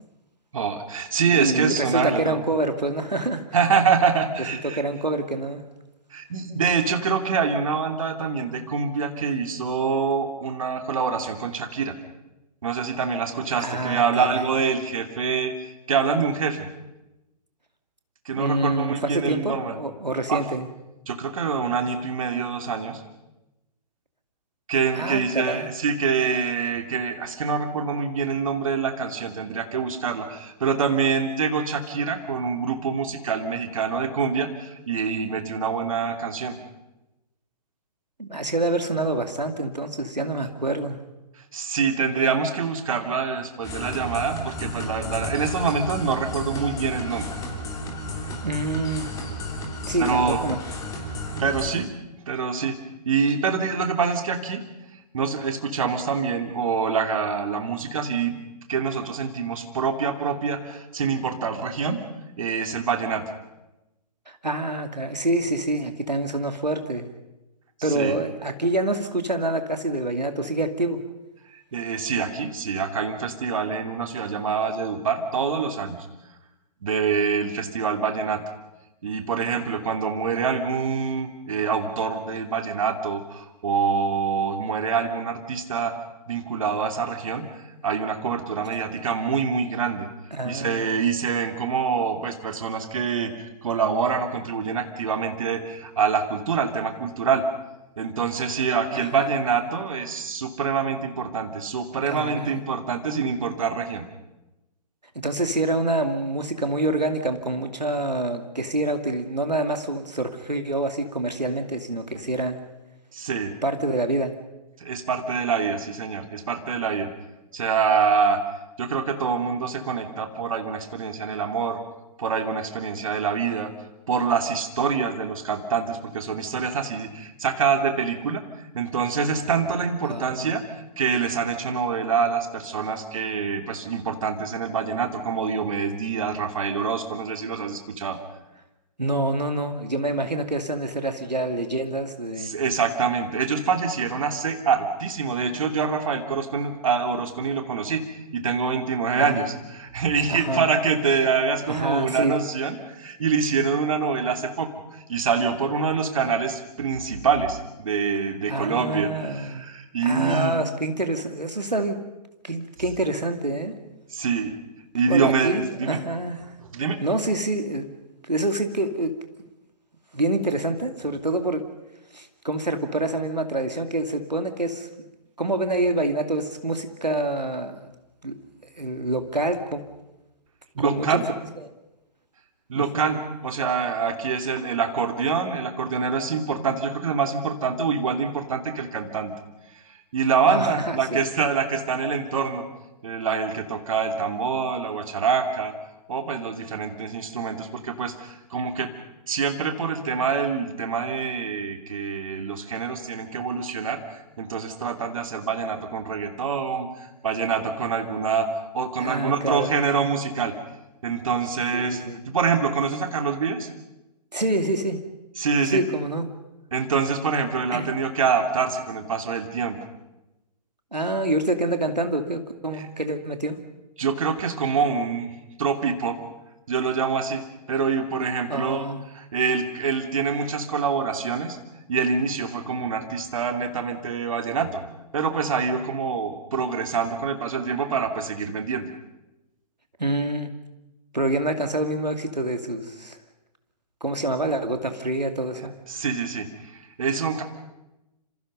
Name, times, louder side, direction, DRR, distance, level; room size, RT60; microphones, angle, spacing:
voice 1, 0.5-2.4 3.5-4.8 6.1-11.9 12.6-16.7 18.2-19.7 20.3-20.4 21.1-23.0 24.7-36.6 41.5-47.3 50.0-50.4 51.4-51.9 52.3-52.8 53.0-54.6 55.1-58.3 58.7-62.0 62.4-63.2 67.9-68.1 71.7-76.0 76.8-78.4 79.0-85.9 86.3-90.1 90.4-97.4 98.0-104.0 113.1-113.5 114.8-117.1 117.5-118.4 118.8-121.8 122.2-123.7 124.1-128.4 128.7-138.2 142.4-148.0 148.3-160.7 164.1-164.5 164.9-166.0 166.7-167.0 180.7-181.3 182.7-189.3 190.1-192.6 193.0-195.7 196.1-198.9 199.3-208.5 208.7-210.5 211.0-213.7 215.4-215.8 216.7-219.8 222.7-222.8 224.0-225.3 225.6-226.1 226.7-227.4 227.7-228.8 229.1-231.6 231.9-234.8 235.1-238.9 245.9-247.4, right 6 dB, 55° right, 5 dB, 2.9 m, -25 dB
voice 2, 1.3-3.4 4.6-5.7 13.6-14.5 18.3-20.7 24.9-25.7 38.2-41.0 42.2-42.5 48.4-49.1 49.9-50.6 64.3-67.1 67.8-71.0 90.3-91.0 98.9-99.3 102.1-102.6 105.1-112.6 113.6-114.3 130.1-130.5 139.0-142.5 149.2-149.4 150.3-150.7 151.6-152.4 158.5-159.7 160.0-162.0 162.4-163.7 165.1-166.4 167.0-167.9 168.2-169.1 170.1-171.6 172.1-175.0 175.4-177.9 178.2-178.4 178.8-179.8 180.8-181.2 182.7-183.2 190.5-191.2 209.0-209.7 211.7-212.2 214.3-215.0 215.7-216.3 217.7-217.9 220.9-223.6 228.5-229.0 240.0-240.5 241.1-243.2 244.0-245.7, right 2 dB, 80° right, 6 dB, 2.7 m, -26 dB
sound 1, 43.6-51.7, left 1 dB, 15° left, 3.5 m, -33 dB
27.5 x 27.0 x 5.4 m, 0.98 s
figure-of-eight pair, 125°, 21 cm